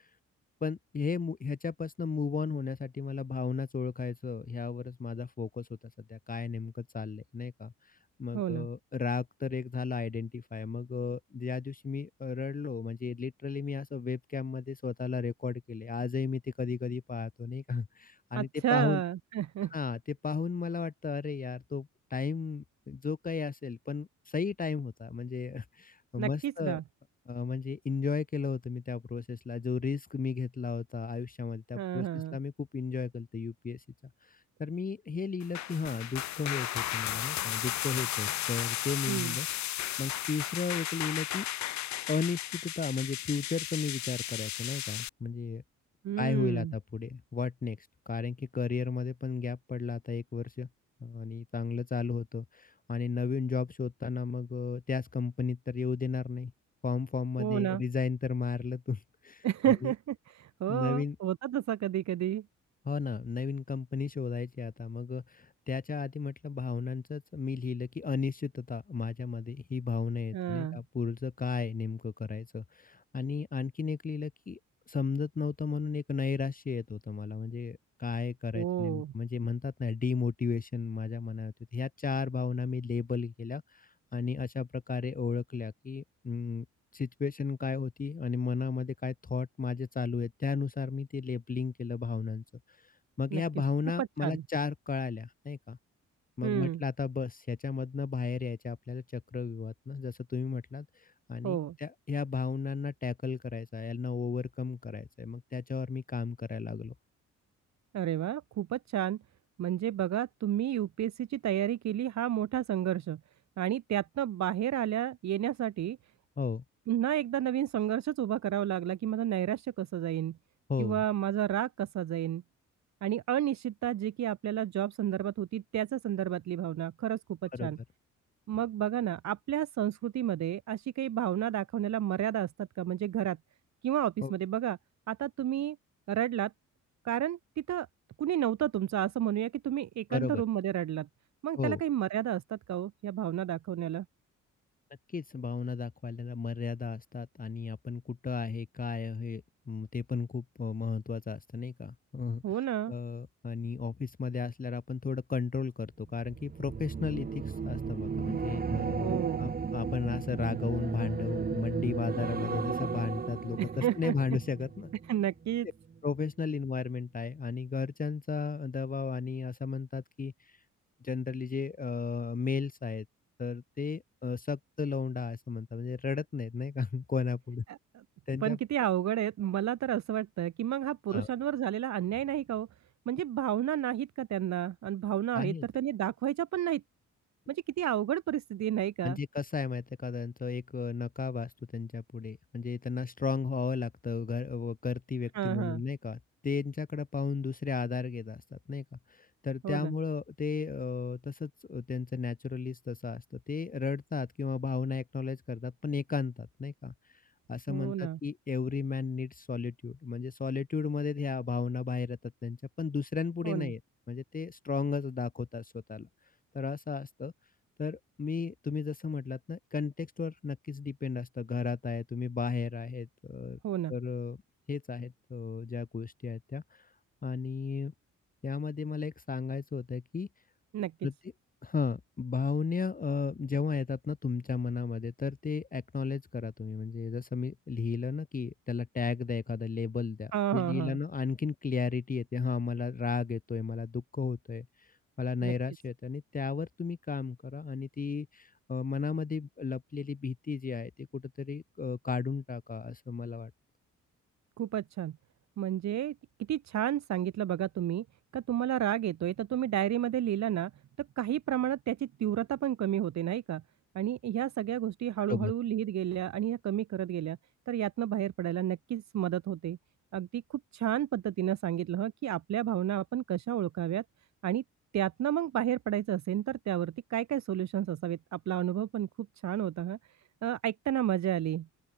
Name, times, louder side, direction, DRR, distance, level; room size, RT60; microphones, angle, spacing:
voice 1, 0.6-5.7 6.1-19.0 19.7-26.8 27.3-33.8 34.2-41.5 42.1-45.6 46.2-50.7 51.0-56.5 56.8-59.9 60.7-61.2 62.8-74.6 74.9-86.7 86.9-95.8 96.4-106.9 116.4-116.6 120.7-121.0 127.5-127.7 134.2-134.3 140.1-140.4 141.6-141.8 145.1-152.4 152.9-164.9 166.0-170.6 171.0-173.1 173.4-177.6 178.3-178.6 181.1-181.3 185.3-185.6 189.0-207.2 207.5-213.8 214.1-216.1 216.5-217.3 217.8-223.6 223.9-224.4 224.7-226.9 227.2-227.9 228.4-230.3 231.0-231.1 231.6-253.5 265.3-265.5, left 5 dB, 30° left, 1.2 m, -34 dB
voice 2, 8.3-8.7 18.3-19.7 26.2-26.8 31.7-32.4 39.1-39.4 46.0-46.7 57.4-57.8 59.4-62.4 70.3-70.8 78.5-79.1 93.3-93.4 94.0-94.4 96.4-96.8 101.4-101.8 107.9-109.2 109.6-113.2 113.6-116.0 116.9-120.4 120.8-122.4 123.0-127.8 128.5-133.4 133.8-134.8 135.1-135.8 136.1-136.5 137.0-137.9 138.2-141.1 141.4-144.0 152.4-152.9 159.0-159.5 163.6-164.1 165.1-165.7 177.7-177.8 178.4-182.7 183.1-186.8 187.5-189.2 195.3-195.8 199.6-199.9 207.7-208.2 213.4-213.7 223.6-223.9 230.7-230.9 240.3-241.0 245.4-245.5 254.6-255.2 255.6-256.1 256.5-258.0 258.3-260.7 261.0-263.6 263.9-267.4 267.7-269.8 270.1-274.0 274.4-274.6 274.9-280.0 280.4-281.7, right 11 dB, 65° right, 1.4 m, -31 dB
sound 1, 35.4-45.1, left 14 dB, 65° left, 0.7 m, -35 dB
sound 2, 156.2-165.6 165.9-166.2, right 6 dB, 30° right, 1.1 m, -35 dB
open air
cardioid pair, 90°, 30 cm